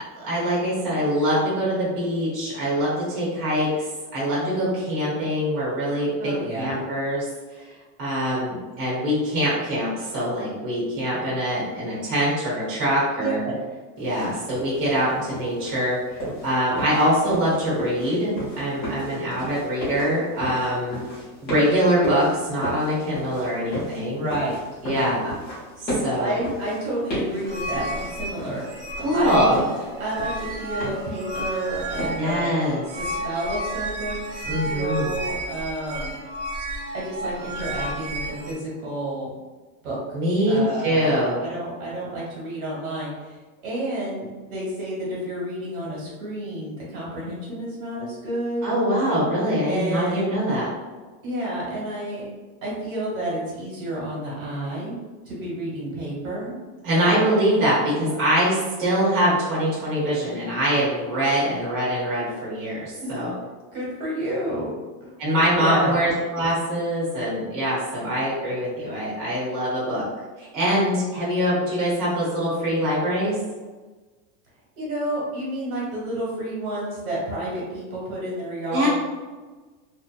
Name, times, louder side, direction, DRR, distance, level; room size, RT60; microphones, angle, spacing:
voice 1, 0.0-7.7 8.0-13.4 14.0-21.0 21.4-24.2 24.8-25.3 25.8-26.4 29.0-29.6 32.2-32.8 34.4-35.1 40.1-41.4 48.6-50.7 56.8-63.3 65.2-70.1 70.4-73.4 78.7-78.9, equal, 30° right, -8 dB, 1.0 m, -24 dB
voice 2, 6.2-6.8 13.2-13.5 24.1-24.6 24.9-25.2 26.2-28.6 29.1-29.6 30.0-32.5 33.0-36.2 36.9-39.3 39.8-40.0 40.5-43.4 43.6-48.7 49.6-50.3 51.2-52.2 52.6-56.6 63.0-63.1 63.7-64.7 65.0-65.1 65.6-65.9 74.8-78.9, right 1 dB, 80° right, -6 dB, 1.4 m, -30 dB
sound 1, 14.0-32.3, equal, 25° left, 0.8 m, -35 dB
sound 2, 27.4-38.5, right 1 dB, 55° right, 0.7 m, -32 dB
2.8 x 2.1 x 2.2 m, 1.3 s
supercardioid pair, 180°, 42 cm